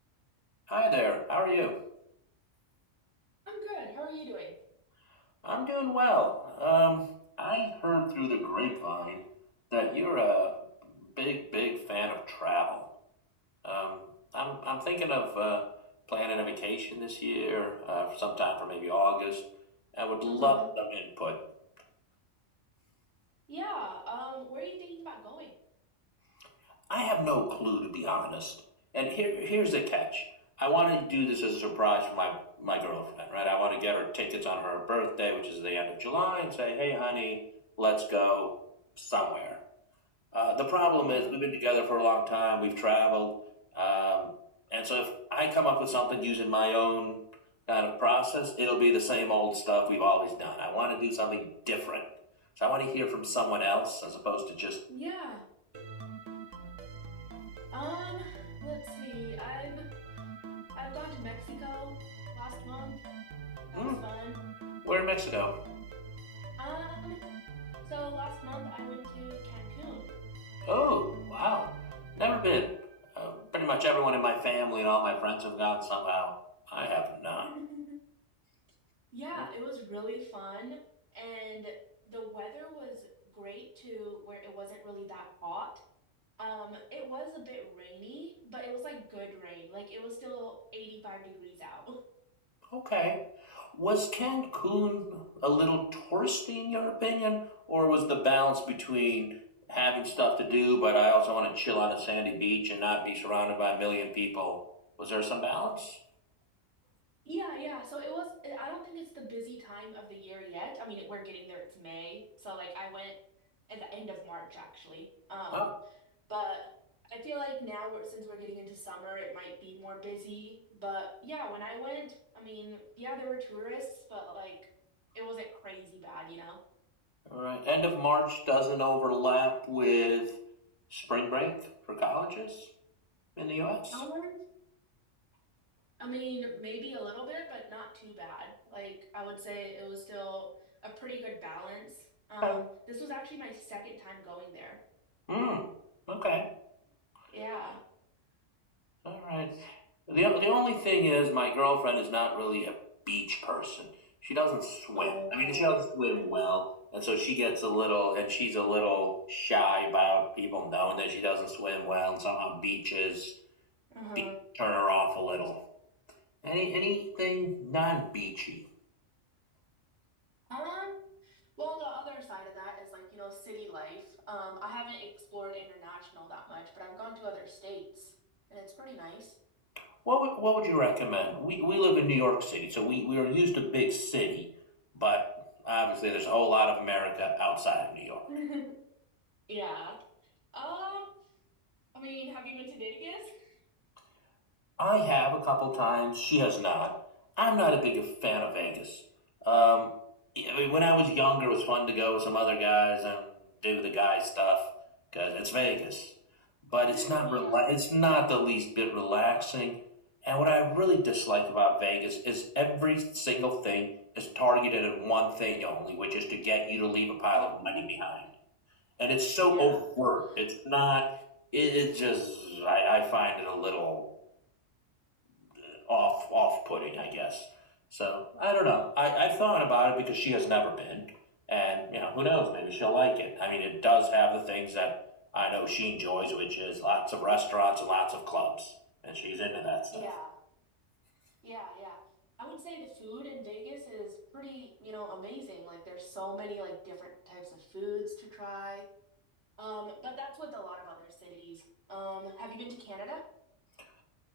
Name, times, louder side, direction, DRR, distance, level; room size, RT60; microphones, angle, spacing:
voice 1, 0.7-1.8 5.4-7.1 7.4-9.2 9.7-10.6 11.0-12.9 13.6-14.0 14.3-15.6 16.1-19.4 20.0-21.4 26.9-28.5 28.9-30.2 30.6-37.4 37.8-38.5 39.0-39.6 40.3-43.3 43.7-44.3 44.7-47.2 47.7-52.0 52.6-54.8 63.7-64.0 64.8-65.5 70.6-71.7 72.2-72.7 73.1-76.3 76.7-77.5 92.7-99.4 99.7-104.6 105.0-106.0 115.5-115.7 127.3-130.3 130.9-131.6 131.9-132.7 133.4-134.0 142.4-142.6 145.3-145.7 146.1-146.5 149.0-149.8 150.1-152.7 153.1-153.9 154.2-163.3 164.6-165.6 166.4-168.6 179.8-184.4 184.9-185.3 185.6-188.2 194.8-196.9 197.4-199.0 199.4-199.9 200.4-203.3 203.6-204.7 205.1-206.1 206.7-209.7 210.2-213.9 214.1-218.2 219.0-221.2 221.5-224.1 225.5-227.5 227.9-231.0 231.5-234.9 235.3-238.7 239.0-240.1, equal, 35° left, 2 dB, 1.2 m, -29 dB
voice 2, 3.5-4.5 20.2-20.7 23.5-25.5 41.0-41.3 54.9-55.5 57.7-60.3 60.8-61.9 62.3-63.0 63.7-64.4 66.6-67.2 67.9-70.1 77.4-78.0 79.1-80.8 81.1-81.7 82.1-85.7 86.4-92.0 107.3-113.1 113.7-115.7 116.3-116.7 117.1-124.6 125.1-126.6 133.9-134.4 136.0-140.5 140.8-144.8 147.3-147.8 149.5-149.7 155.0-155.8 163.9-164.3 170.5-170.9 171.2-178.1 178.5-179.4 188.3-188.8 189.5-190.0 190.5-191.1 191.9-193.6 206.9-207.6 217.3-217.8 219.5-219.8 220.3-220.4 239.9-240.4 241.4-242.0 242.4-248.9 249.6-253.2, right 1 dB, 55° right, -3 dB, 2.5 m, -42 dB
sound 1, 55.7-73.3, right 5 dB, 80° right, 1.2 m, -44 dB
8.3 x 7.4 x 2.7 m, 0.71 s
omnidirectional pair, 1.3 m